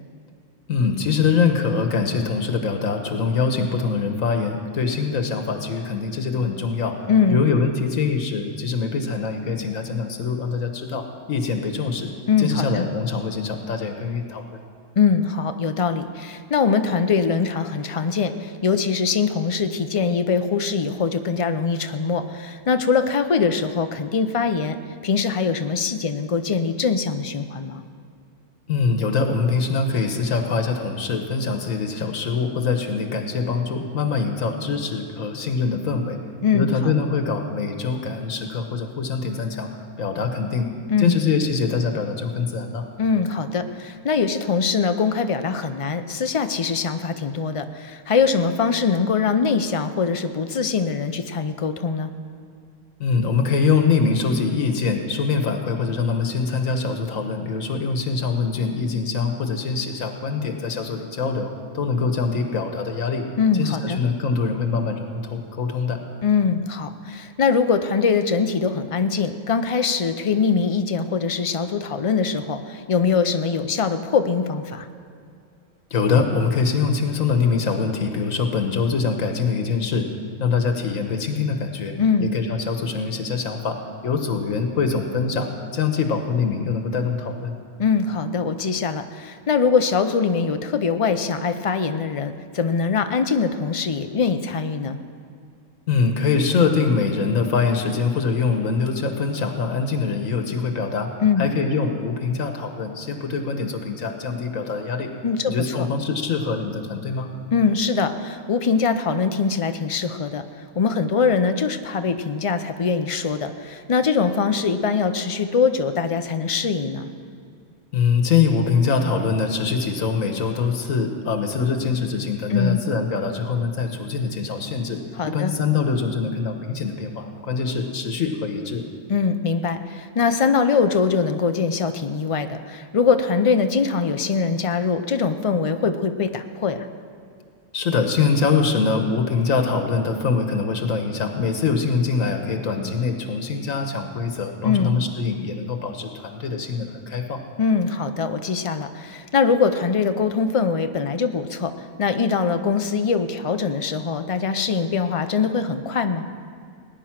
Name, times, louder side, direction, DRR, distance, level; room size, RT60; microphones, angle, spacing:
voice 1, 0.7-6.9 7.3-12.1 12.4-14.6 28.7-36.2 36.5-39.7 40.0-40.7 41.0-42.8 53.0-63.3 63.5-66.0 75.9-80.1 80.4-81.9 82.2-87.6 95.9-101.1 101.4-105.1 105.5-107.3 117.9-125.0 125.3-128.8 137.7-147.4, left 5 dB, 90° left, 5 dB, 1.5 m, -23 dB
voice 2, 7.1-7.4 12.3-12.9 15.0-24.8 25.0-27.8 36.4-36.9 40.9-41.1 43.0-52.1 63.4-64.0 66.2-74.9 82.0-82.3 87.8-95.0 101.2-101.5 105.2-105.9 107.5-110.4 110.8-117.1 122.5-122.8 125.2-125.5 129.1-136.9 144.6-144.9 147.6-156.3, left 5 dB, 35° left, 9 dB, 0.5 m, -22 dB
18.5 x 10.0 x 5.9 m, 2.3 s
omnidirectional pair, 1.3 m